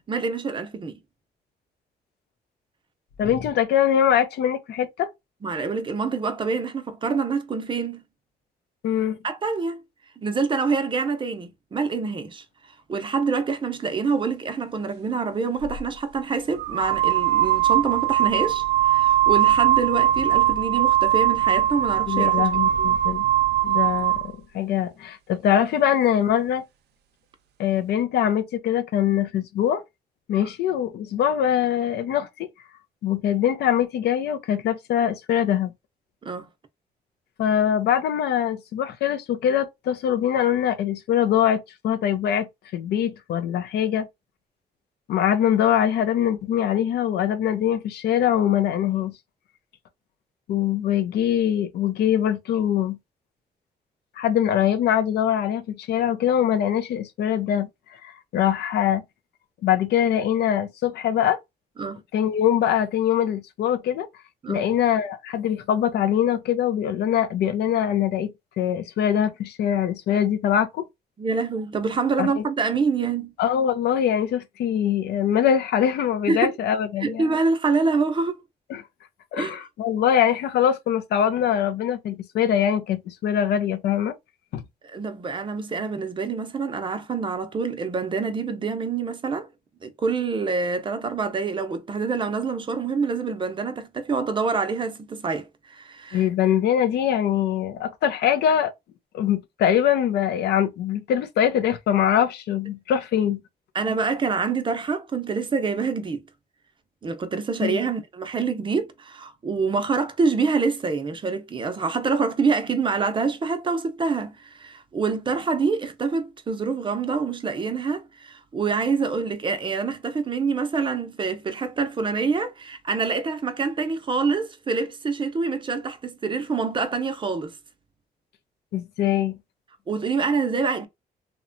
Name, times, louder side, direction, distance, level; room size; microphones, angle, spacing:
voice 1, 0.1-1.0 5.4-8.0 9.2-9.8 10.2-12.4 12.9-22.4 36.2-36.5 61.8-62.0 64.4-64.6 71.2-73.3 76.3-76.5 77.0-78.4 79.3-79.6 84.8-89.5 89.8-96.3 103.7-106.2 107.0-127.5 129.9-130.9, right 4 dB, 30° right, 0.5 m, -26 dB
voice 2, 3.2-5.1 8.8-9.2 22.1-23.2 23.6-26.6 27.6-29.8 30.3-32.5 33.0-35.7 37.4-42.5 42.7-44.1 45.1-49.1 50.5-53.0 54.2-57.7 58.0-59.0 59.6-61.4 62.1-64.1 64.5-70.9 72.2-72.4 73.4-77.4 78.7-78.8 79.3-84.1 84.5-84.6 96.1-98.7 99.1-103.4 103.9-104.0 107.6-107.9 128.7-129.4, left 9 dB, 85° left, 0.5 m, -23 dB
sound 1, 15.6-15.8 16.6-24.3, right 12 dB, 90° right, 0.4 m, -20 dB
2.9 x 2.1 x 2.5 m
cardioid pair, 110°, 17 cm